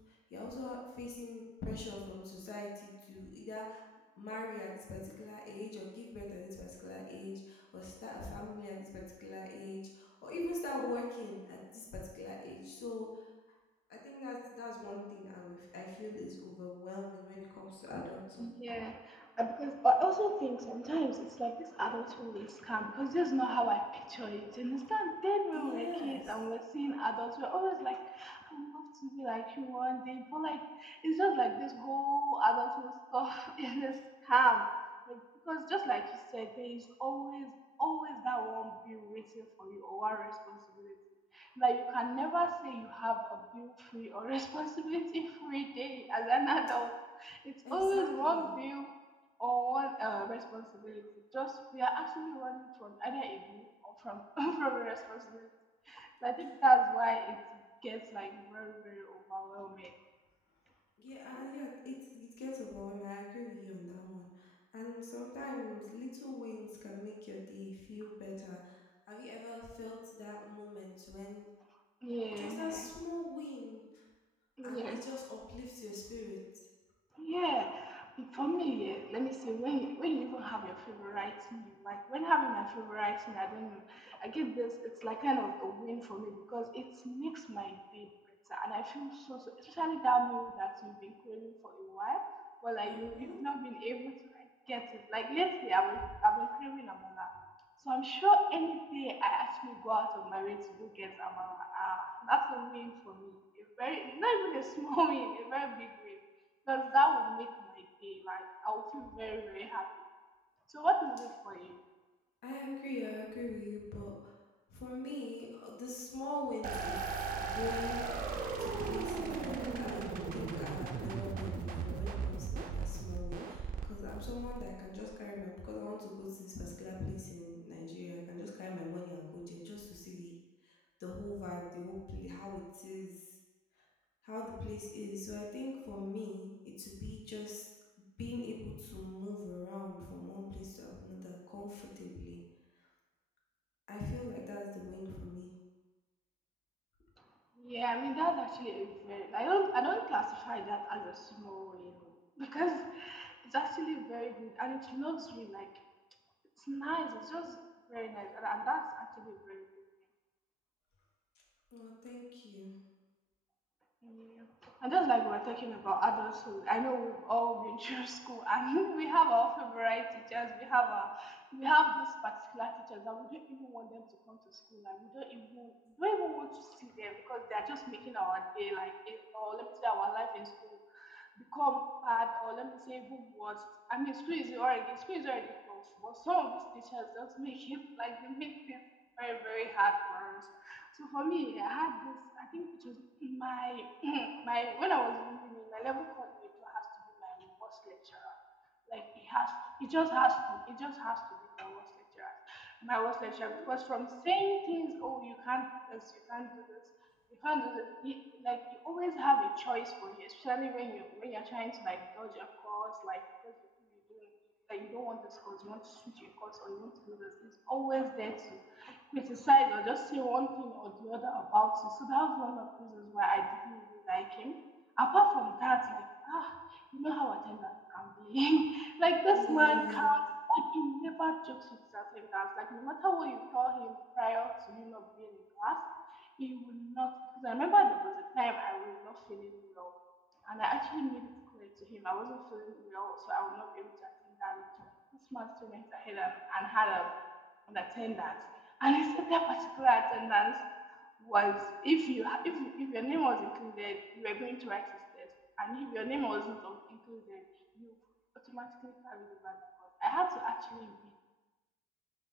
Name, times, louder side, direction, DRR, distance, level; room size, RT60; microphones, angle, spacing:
voice 1, 0.1-3.8 4.2-13.3 13.9-18.5 25.5-26.3 33.9-34.0 47.6-48.5 61.0-71.5 72.3-74.1 74.6-76.4 92.8-93.4 112.4-114.3 114.7-118.1 118.6-120.0 120.3-130.3 130.6-133.4 133.8-133.9 134.2-137.7 138.2-142.4 143.9-145.5 161.7-162.8 203.2-203.7 229.3-230.0, left 2 dB, 70° left, -2 dB, 1.0 m, -44 dB
voice 2, 18.4-34.0 34.2-34.6 35.1-35.2 35.5-36.0 36.3-37.5 37.8-40.9 41.3-46.9 47.2-48.9 49.4-51.0 51.3-55.5 55.9-57.4 57.8-59.9 72.0-72.8 74.6-75.0 77.2-88.1 88.5-92.2 92.6-97.3 97.9-106.2 106.7-109.9 110.7-111.8 147.6-155.7 156.7-157.6 157.9-159.7 164.0-174.4 174.7-175.7 176.0-176.5 176.8-181.3 181.5-183.6 183.9-186.6 186.9-188.8 189.2-196.8 197.2-198.4 198.9-199.5 199.8-201.2 201.6-201.8 202.2-206.0 206.3-206.8 207.4-208.6 208.8-213.5 214.1-214.3 214.7-217.3 217.7-224.5 225.0-226.5 226.9-230.2 230.5-231.6 231.9-235.8 236.4-237.1 237.4-239.9 240.4-241.3 241.5-243.9 244.4-244.6 245.3-247.1 247.7-248.4 248.8-250.6 251.3-254.8 255.1-255.3 255.6-257.4 257.8-257.9 258.5-259.5 260.0-260.9, right 1 dB, ahead, 3 dB, 0.3 m, -35 dB
sound 1, 116.6-125.1, right 5 dB, 55° right, 0.5 m, -37 dB
5.4 x 2.5 x 3.8 m, 1.3 s
cardioid pair, 110°, 17 cm